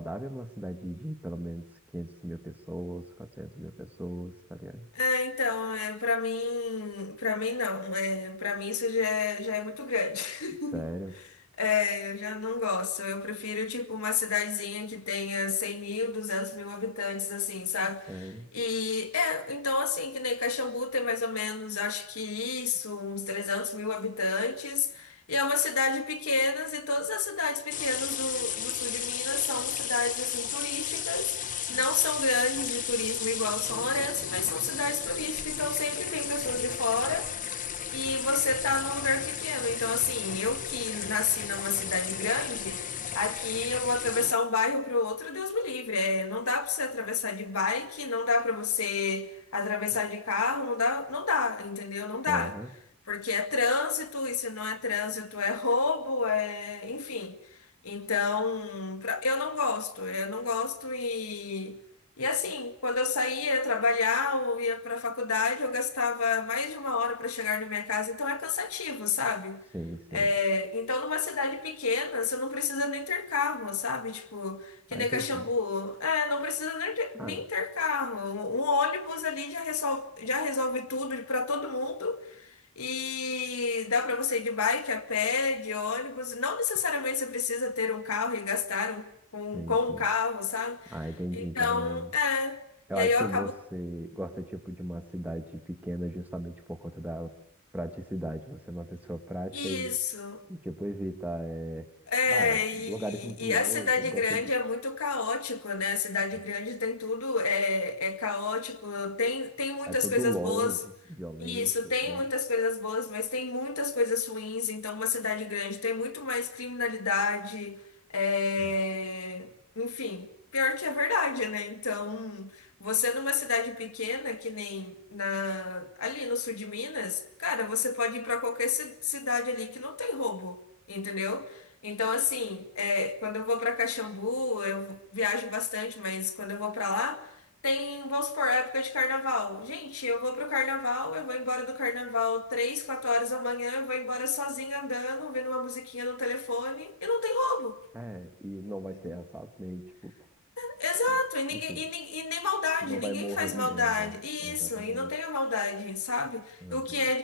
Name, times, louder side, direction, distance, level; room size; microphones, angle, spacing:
voice 1, 0.0-1.6 1.9-4.9 10.7-11.2 18.1-18.5 31.7-31.8 52.3-52.7 69.7-70.3 74.9-75.5 77.1-77.4 89.5-90.1 90.9-92.1 92.9-97.4 97.7-100.0 100.5-101.9 102.3-104.5 109.9-111.7 112.1-112.2 118.6-118.7 147.9-150.1 151.1-151.2 151.5-151.8 152.8-154.1 154.4-155.2 156.6-157.0, right 1 dB, 10° right, 1.8 m, -37 dB
voice 2, 4.9-10.9 11.6-37.3 37.9-42.8 43.1-52.5 53.1-57.4 57.8-61.8 62.2-69.6 70.1-89.1 89.3-91.0 91.3-92.6 93.0-93.5 99.5-100.4 102.1-110.7 111.4-117.8 118.1-119.5 119.8-120.3 120.5-130.6 130.9-137.2 137.6-147.8 149.0-149.2 150.6-157.2, left 4 dB, 85° left, 2.0 m, -30 dB
sound 1, 27.7-44.3, left 9 dB, 35° left, 0.9 m, -34 dB
24.0 x 23.0 x 8.1 m
head